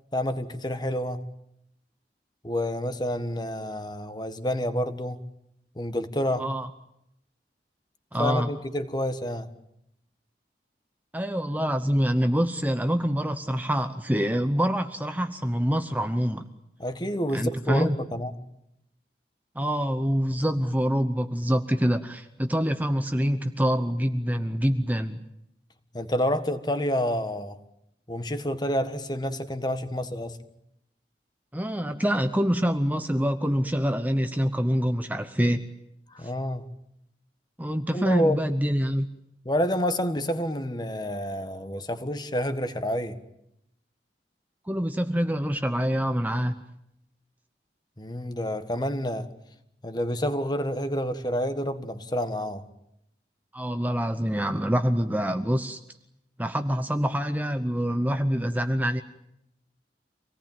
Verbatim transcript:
في أماكن كتير حلوة. ومثلا آه، وأسبانيا برضو، وإنجلترا. اه. في أماكن اه. كتير كويسة يعني. ايوه والله العظيم، يعني بص يا الاماكن بره بصراحه، في بره بصراحه احسن من مصر عموما. أكيد، يعني وبالذات انت في أوروبا فاهم. كمان. اه وبالذات في اوروبا بالظبط كده. ايطاليا فيها مصريين كتار جدا جدا. أنت لو رحت إيطاليا ومشيت في إيطاليا هتحس إن نفسك أنت ماشي في مصر أصلا. اه هتلاقي كله شعب مصري بقى، كله مشغل اغاني اسلام كابونجا ومش عارف ايه. آه. وانت فاهم بقى كله. الدنيا يعني. ولادهم أصلا بيسافروا من آه، ما بيسافروش هجرة شرعية. كله بيسافر هجرة غير شرعية، اه من معاه. مم، ده كمان آه، اللي بيسافروا غير هجرة غير شرعية دي ربنا بيسترها معاهم. اه والله العظيم يا عم، الواحد بيبقى بص، لو حد حصل له حاجة الواحد بيبقى زعلان عليه.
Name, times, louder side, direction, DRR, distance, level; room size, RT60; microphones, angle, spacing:
voice 1, 0.1-1.2 2.4-5.2 5.7-6.5 8.2-9.5 16.8-18.3 25.9-27.6 28.1-30.4 36.1-36.7 37.9-38.4 39.4-43.2 48.0-49.3 49.8-52.6, equal, 25° left, 10 dB, 1.5 m, -28 dB
voice 2, 6.4-6.7 8.1-8.5 11.1-16.5 17.3-18.0 19.5-25.2 31.5-35.6 36.2-36.3 37.6-39.1 44.7-46.6 53.5-55.8 56.4-59.0, equal, 10° right, 8 dB, 0.9 m, -25 dB
26.5 x 18.5 x 9.0 m, 0.80 s
head